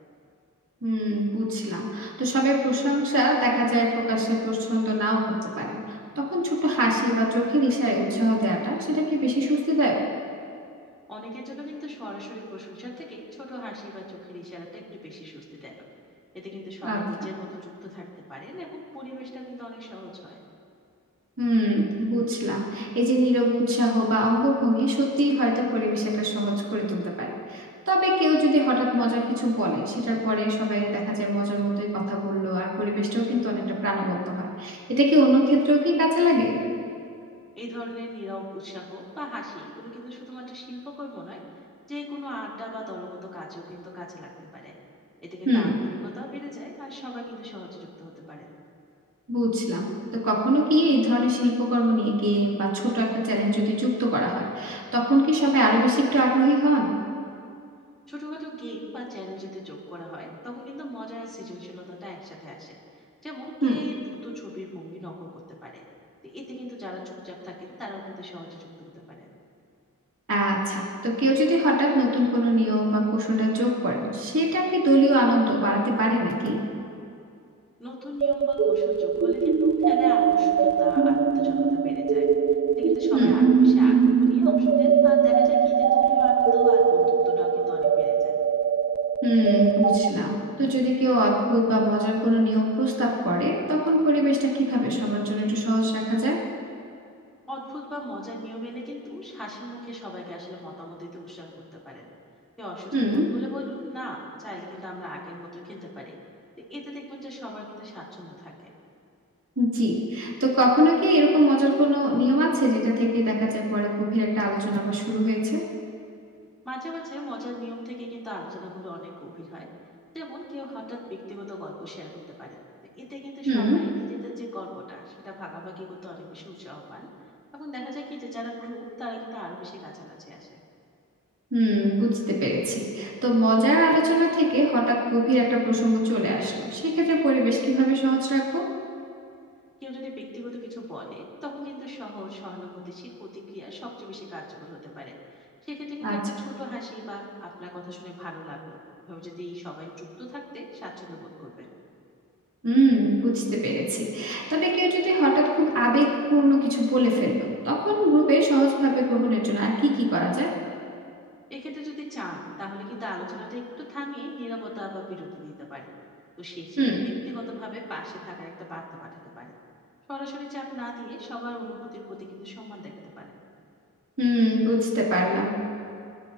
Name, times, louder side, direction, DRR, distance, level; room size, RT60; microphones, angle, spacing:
voice 1, 0.8-5.8 6.2-10.0 16.8-17.0 21.4-36.6 45.5-45.7 49.3-56.9 63.6-63.8 70.3-76.6 83.1-83.3 89.2-96.4 102.9-103.3 109.6-115.7 123.5-123.8 131.5-138.7 146.0-146.2 152.6-160.6 166.8-167.0 174.2-175.7, equal, 65° right, -3 dB, 2.8 m, -23 dB
voice 2, 11.1-15.8 16.3-20.4 37.6-41.4 41.9-44.8 45.2-48.5 58.1-62.8 63.2-65.8 66.2-69.3 77.8-82.3 82.8-88.4 97.5-102.1 102.6-106.2 106.6-108.5 116.6-119.7 120.1-127.1 127.5-130.6 139.8-151.7 161.5-165.9 166.4-169.5 170.1-173.4, left 1 dB, ahead, -7 dB, 3.1 m, -39 dB
sound 1, 78.2-90.1, right 7 dB, 45° right, 0.3 m, -21 dB
27.0 x 12.0 x 2.8 m, 2.5 s
head